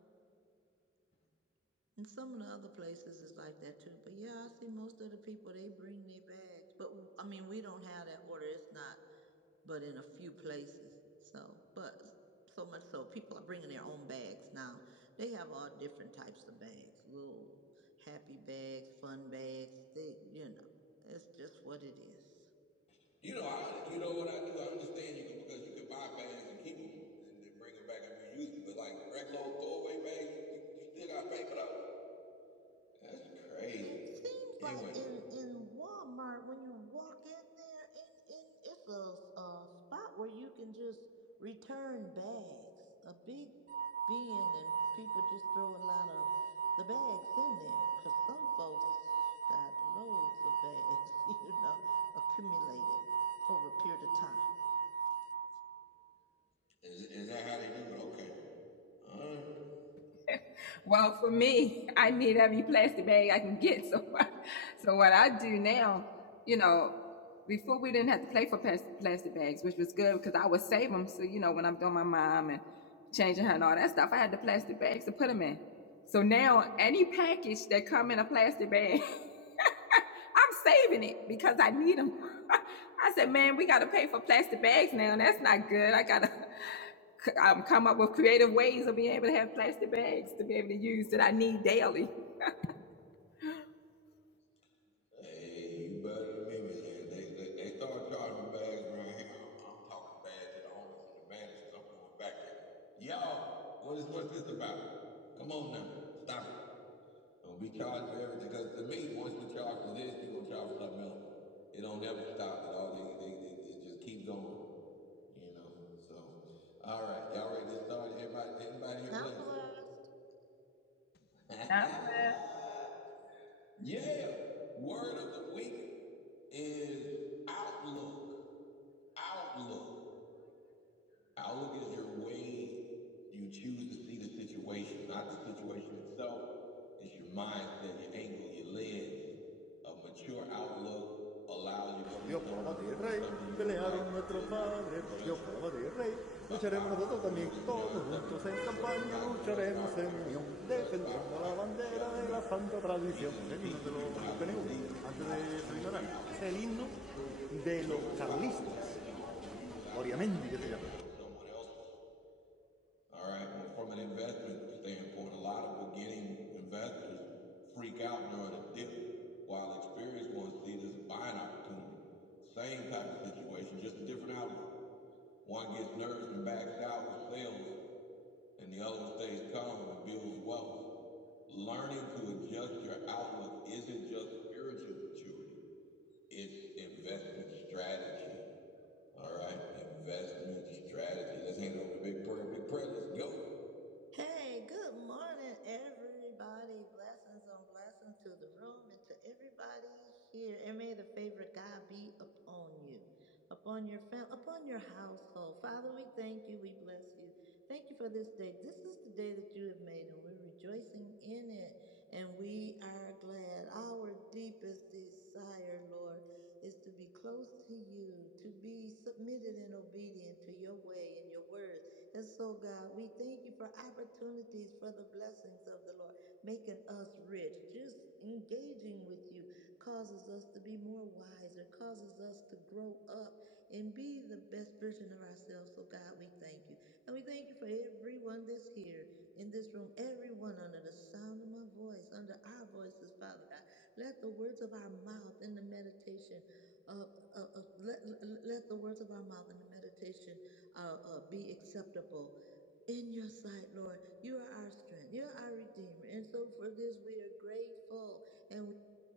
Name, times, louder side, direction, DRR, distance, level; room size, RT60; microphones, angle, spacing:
voice 1, 2.0-9.0 9.6-10.9 11.3-12.1 12.5-17.6 18.0-20.6 21.0-22.3 33.8-34.0 34.2-41.0 41.4-42.7 43.0-43.5 44.1-46.3 46.8-53.0 53.5-54.5 119.1-120.0 194.1-207.3 207.7-216.2 216.6-226.1 226.4-239.1 239.4-252.3 252.9-258.7, right 2 dB, 80° right, 10 dB, 1.3 m, -48 dB
voice 2, 23.2-31.8 33.0-33.9 34.6-34.9 56.8-58.3 59.0-59.5 95.1-102.5 103.0-103.5 103.8-104.8 105.4-105.9 106.3-106.5 107.4-111.1 111.7-114.6 115.3-115.8 116.1-116.3 116.8-119.4 121.5-122.9 123.8-124.4 124.8-125.7 126.5-127.2 127.5-128.4 129.2-129.9 131.4-132.8 133.3-136.4 137.0-139.3 139.8-141.1 141.5-145.5 146.4-152.4 153.0-157.4 157.8-162.0 163.1-167.2 167.7-169.0 169.5-171.9 172.4-174.7 175.4-177.7 178.6-180.8 181.5-185.6 186.3-188.4 189.1-193.4, left 1 dB, 35° left, -2 dB, 5.3 m, -44 dB
sound 1, 43.7-55.9, right 7 dB, 45° right, 0.5 m, -36 dB
voice 3, 60.3-66.1 66.5-66.9 67.5-72.6 73.1-75.6 76.1-79.3 79.6-86.9 87.2-92.1 92.4-92.5 93.4-93.7 121.7-122.4, left 5 dB, 55° left, 17 dB, 0.5 m, -29 dB
sound 2, 142.0-161.0, equal, 5° right, 0.9 m, -40 dB
26.5 x 21.5 x 6.6 m, 2.7 s
head